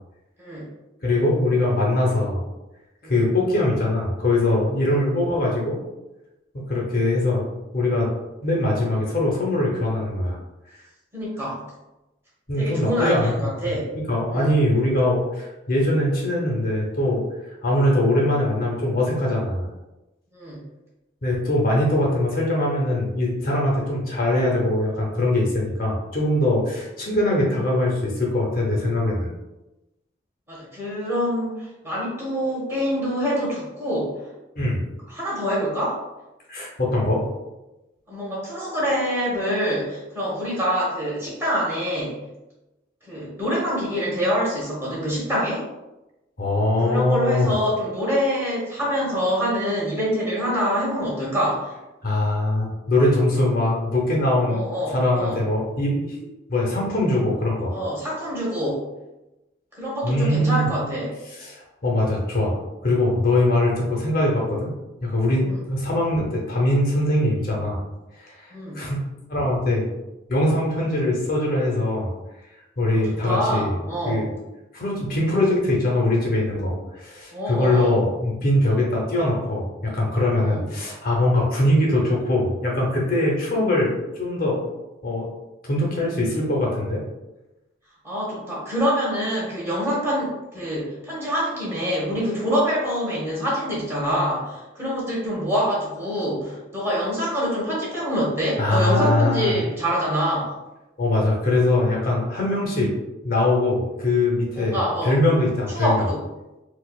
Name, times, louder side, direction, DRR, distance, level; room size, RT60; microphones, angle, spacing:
voice 1, 1.0-2.4 3.0-5.8 6.7-7.5 7.7-8.1 8.4-10.4 12.5-13.3 13.6-13.7 14.1-17.2 17.6-19.7 21.2-29.3 34.6-34.8 36.5-37.2 46.4-47.5 52.0-56.2 56.5-57.7 60.0-60.7 61.4-61.6 61.8-64.7 65.0-67.8 68.2-68.5 68.7-69.0 69.3-69.8 70.3-72.1 72.8-73.7 74.0-74.3 74.7-84.6 85.0-85.2 85.6-87.0 98.6-99.6 101.0-102.9 103.2-104.7 105.0-106.1, left 1 dB, 50° left, -2 dB, 0.7 m, -22 dB
voice 2, 11.1-11.6 12.6-13.9 14.3-14.6 20.3-20.6 30.5-34.1 35.1-36.0 38.1-42.2 43.1-45.6 46.8-51.7 54.5-55.4 57.7-58.8 59.7-61.1 65.4-65.6 68.5-68.9 72.9-74.2 77.3-78.0 80.3-80.6 88.0-100.5 104.6-105.2 105.7-106.2, equal, 15° right, -7 dB, 1.1 m, -25 dB
4.0 x 2.4 x 2.3 m, 1.0 s
head